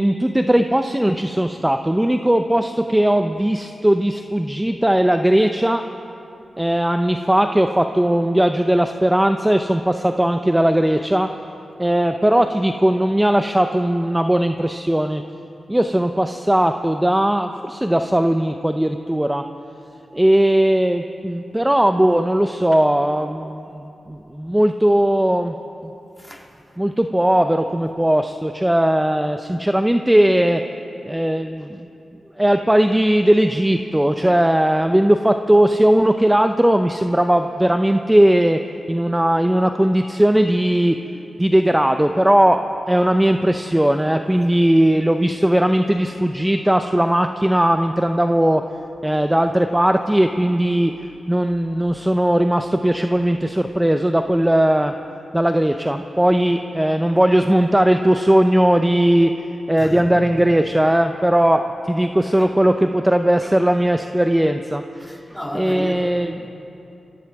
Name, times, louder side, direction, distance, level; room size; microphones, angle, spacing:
voice 1, 0.0-5.8 6.6-11.3 11.8-15.2 15.7-19.4 20.1-23.8 24.1-25.5 25.8-25.9 26.8-30.6 31.0-31.9 32.4-38.6 38.9-41.0 41.4-42.6 42.9-48.6 49.0-50.9 51.3-54.9 55.3-59.3 59.7-65.2 65.5-66.5, right 1 dB, 10° right, 0.6 m, -18 dB
voice 2, 59.8-60.3 62.4-62.5 65.0-66.2, equal, 10° left, 2.8 m, -32 dB
23.5 x 16.0 x 3.6 m
cardioid pair, 45°, 0 cm